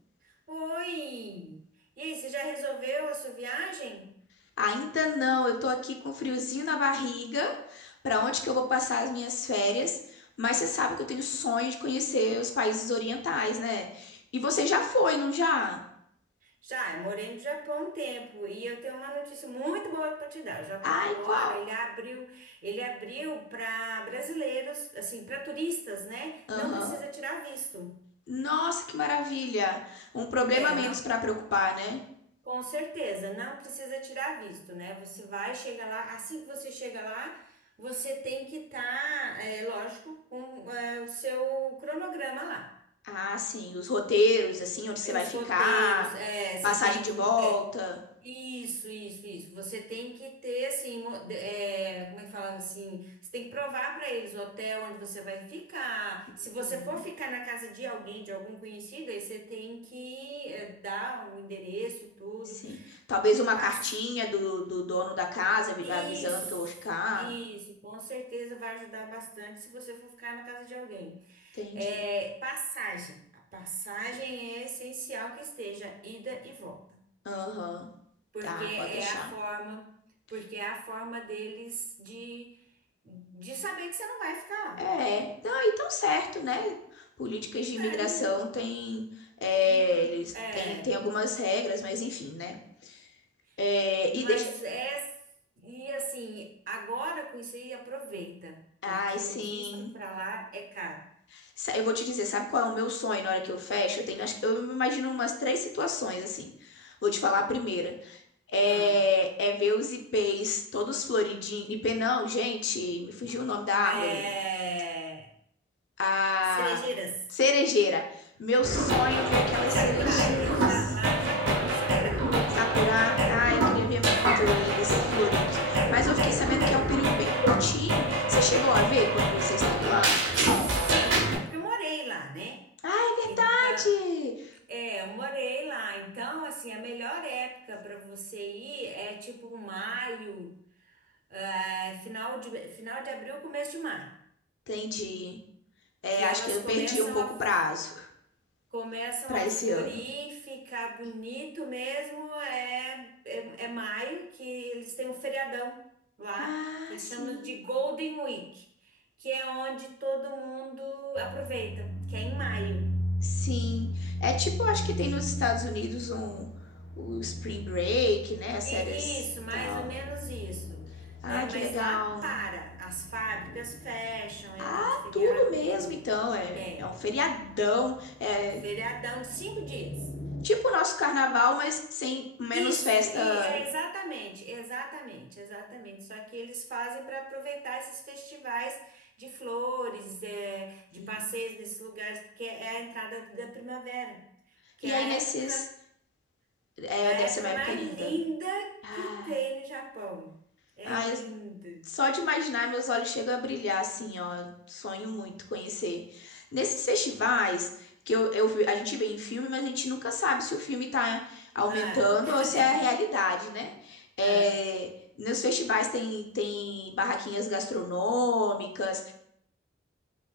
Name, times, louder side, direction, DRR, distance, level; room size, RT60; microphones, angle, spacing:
voice 1, 0.5-1.6 2.0-4.1 16.6-28.0 30.5-31.0 32.4-42.7 45.0-47.6 48.2-63.0 63.6-63.7 65.8-66.5 67.1-77.0 78.3-79.8 80.3-82.6 83.0-84.8 87.8-88.3 89.6-90.1 90.3-91.0 94.1-95.1 95.6-101.1 108.6-108.9 113.2-113.4 113.8-115.3 116.6-117.2 120.0-122.2 124.0-124.4 130.6-132.6 133.2-133.8 134.7-140.6 141.3-144.1 146.2-147.3 148.7-155.8 156.2-156.6 156.9-162.9 168.6-176.0 176.6-176.9 178.6-180.0 182.5-194.2 194.8-195.6 197.0-200.3 200.8-201.9 211.7-212.8 214.2-214.5, right 2 dB, 45° right, 3 dB, 0.5 m, -36 dB
voice 2, 4.6-15.8 20.8-21.6 26.5-27.0 28.3-32.0 43.1-46.1 46.6-48.0 56.6-56.8 62.6-62.8 63.1-67.3 71.6-72.0 77.3-77.9 78.4-79.3 84.8-89.0 89.4-92.6 92.8-93.0 93.6-94.4 98.8-99.9 101.6-108.2 108.5-114.2 116.0-116.8 117.4-120.7 122.6-130.2 132.8-134.5 144.7-145.4 146.0-148.1 149.3-150.0 156.4-157.6 163.2-166.5 167.0-169.0 169.5-169.8 171.2-172.3 174.6-178.6 180.4-183.6 191.0-191.2 194.8-195.6 196.8-198.2 198.8-199.4 200.8-201.2 201.9-214.9 215.2-219.1, left 3 dB, 70° left, 4 dB, 0.4 m, -29 dB
sound 1, 118.6-131.4, right 1 dB, 85° right, 0.6 m, -26 dB
plane at night, 161.2-180.5, equal, 90° left, 1.2 m, -37 dB
3.9 x 2.8 x 2.2 m, 0.68 s
head